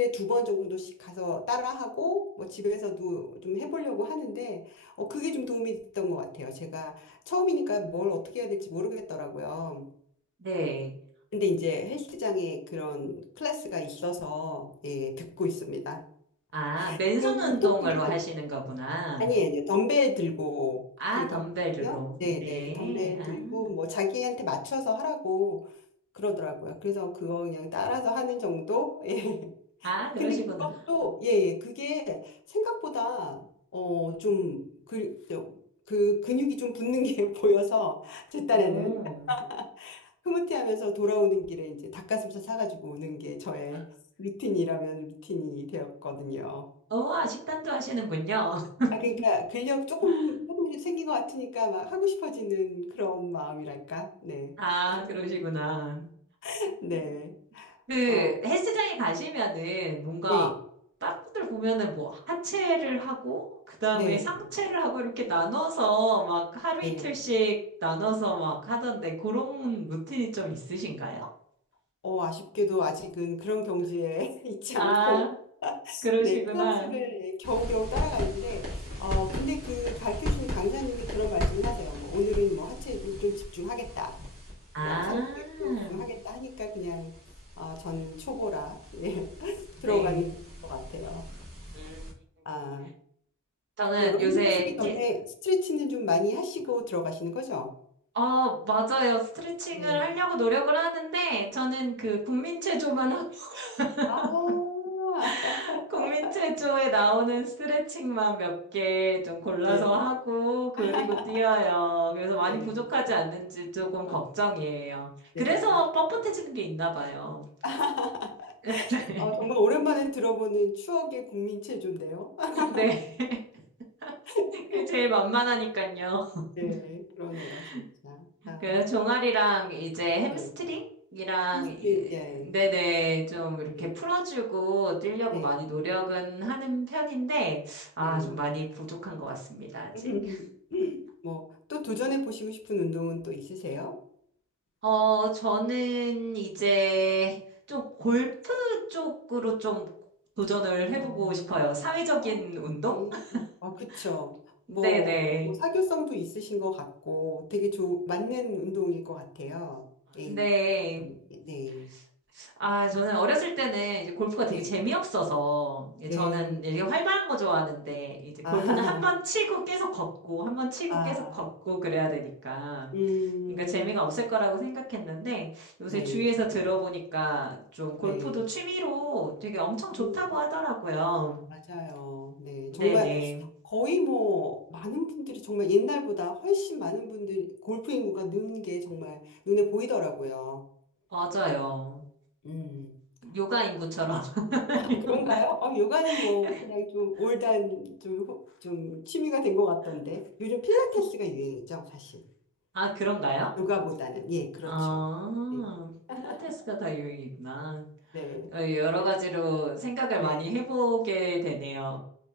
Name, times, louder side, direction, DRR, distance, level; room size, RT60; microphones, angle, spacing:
voice 1, 0.0-9.8 11.3-16.0 16.8-18.1 19.2-20.8 21.2-21.4 21.8-25.6 26.1-29.5 30.2-33.4 33.7-34.6 34.9-35.5 35.9-38.9 39.3-43.9 44.2-46.7 49.0-54.5 54.9-55.0 56.4-57.8 58.1-58.3 60.3-60.5 63.9-64.5 66.8-67.1 72.0-75.2 75.6-78.6 79.0-84.2 84.8-87.1 87.6-90.3 90.6-91.2 92.5-92.9 94.0-94.4 94.8-97.7 99.7-100.0 104.1-106.4 109.7-110.0 110.8-111.2 112.5-112.8 114.1-114.2 115.3-115.7 117.6-118.9 119.2-122.9 124.3-124.9 126.6-128.7 130.3-130.5 131.5-132.5 133.8-133.9 135.3-135.6 138.0-138.4 139.9-141.4 141.7-144.0 151.0-151.3 152.2-152.3 152.9-154.3 154.7-155.1 155.4-159.8 160.1-160.4 161.0-161.9 164.5-164.7 166.1-166.6 168.4-169.1 170.9-171.4 172.9-173.9 175.9-176.2 178.0-178.4 180.0-180.2 181.7-183.1 183.6-189.2 189.5-190.6 192.4-192.9 194.7-194.8 195.1-198.4 198.6-202.1 203.6-205.0 205.5-205.6 206.1-206.4 208.1-208.5 210.2-210.4, left 3 dB, 55° left, 6 dB, 0.5 m, -30 dB
voice 2, 10.4-10.9 16.5-19.3 21.0-23.7 29.8-30.6 38.5-39.3 46.9-48.9 54.6-56.1 57.9-60.5 61.0-67.6 67.8-71.3 74.8-75.3 76.0-76.9 84.7-86.0 89.9-90.3 91.7-92.1 93.8-94.9 98.1-104.3 105.2-115.1 115.4-117.5 118.6-119.2 122.5-123.3 124.0-124.1 124.5-126.8 127.3-127.8 128.6-130.9 131.1-132.0 132.4-139.9 144.8-147.4 147.7-149.9 150.4-153.4 153.9-154.1 154.7-155.6 160.2-161.1 161.9-162.0 162.4-172.9 173.5-181.4 182.7-183.4 191.1-192.0 193.2-195.4 196.1-196.6 202.7-203.5 204.6-207.9 208.5-212.0, right 2 dB, 50° right, 0 dB, 0.9 m, -29 dB
sound 1, 77.4-92.1, equal, 70° right, 1.2 m, -37 dB
4.3 x 2.5 x 2.2 m, 0.63 s
head